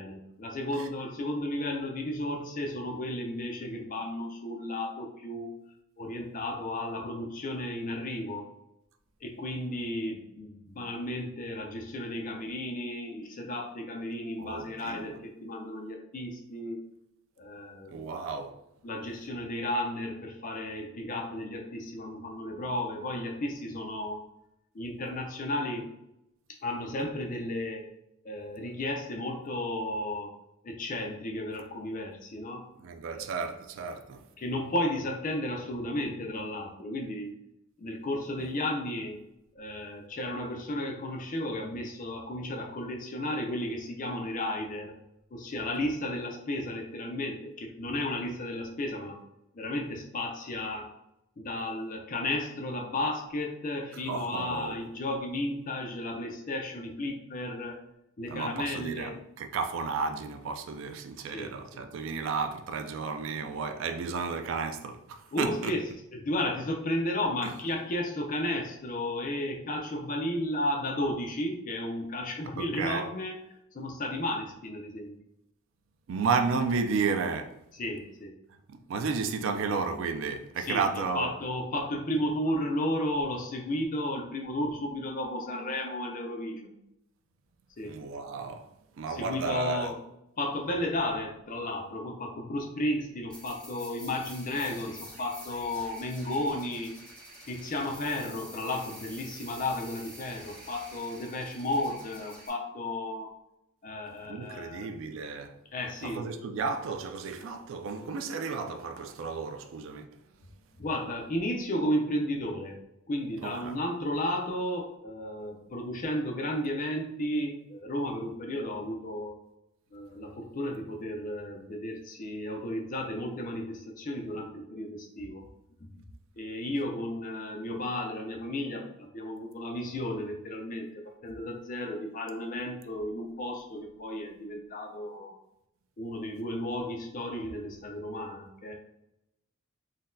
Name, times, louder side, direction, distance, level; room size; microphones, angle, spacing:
voice 1, 0.0-5.5 6.0-8.5 9.2-16.8 17.4-18.1 18.8-24.2 24.7-25.9 26.6-27.9 28.2-30.3 30.6-32.6 33.1-33.3 34.4-37.3 37.8-39.2 39.6-44.9 45.3-49.2 49.5-50.9 51.4-57.8 58.2-59.2 61.3-61.9 65.3-65.8 66.1-73.4 73.7-75.1 77.8-78.3 80.6-80.8 81.1-86.8 87.8-88.0 89.1-90.0 90.4-96.9 97.5-103.3 103.8-104.9 105.7-106.3 110.8-112.8 113.1-119.4 119.9-125.5 125.8-126.0 126.4-135.4 136.0-138.7, left 1 dB, 40° left, 0.5 m, -33 dB
voice 2, 14.4-15.2 17.9-18.6 32.8-34.3 38.4-38.5 54.1-54.8 58.3-65.8 67.4-67.5 72.6-73.1 76.1-77.6 78.7-81.4 87.8-88.7 89.0-89.9 104.2-105.6 106.0-110.1 113.4-113.8, right 4 dB, 60° right, 0.3 m, -33 dB
sound 1, 93.3-102.5, equal, 5° left, 0.8 m, -48 dB
3.9 x 2.2 x 2.6 m
head